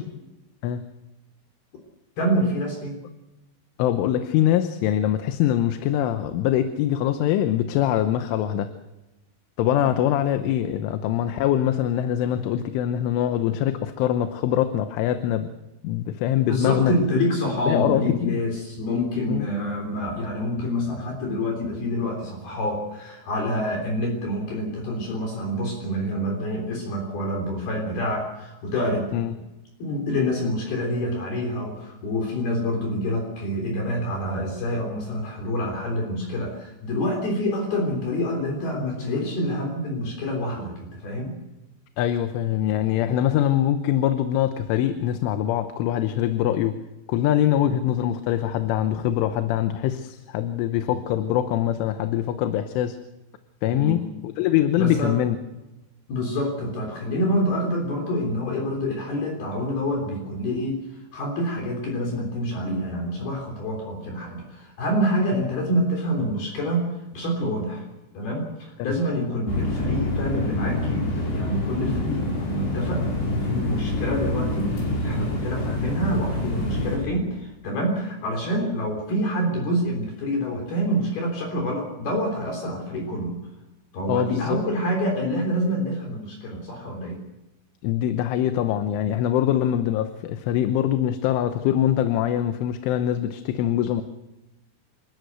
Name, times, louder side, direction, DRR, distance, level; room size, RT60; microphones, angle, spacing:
voice 1, 2.2-3.0 16.5-29.1 29.8-41.4 50.9-51.0 53.7-54.0 54.8-55.2 56.1-60.8 61.1-67.9 68.1-74.7 75.0-83.4 83.9-87.2, equal, 55° left, 1 dB, 5.2 m, -27 dB
voice 2, 3.8-8.7 9.6-15.5 15.8-16.9 17.7-18.4 19.3-19.5 29.1-29.3 42.0-46.8 47.1-53.0 53.6-55.4 68.8-69.0 84.1-84.6 87.8-94.0, left 11 dB, 90° left, 9 dB, 3.5 m, -23 dB
sound 1, 69.5-77.0, left 1 dB, 70° left, 8.4 m, -26 dB
28.5 x 13.0 x 8.0 m, 1.0 s
omnidirectional pair, 5.4 m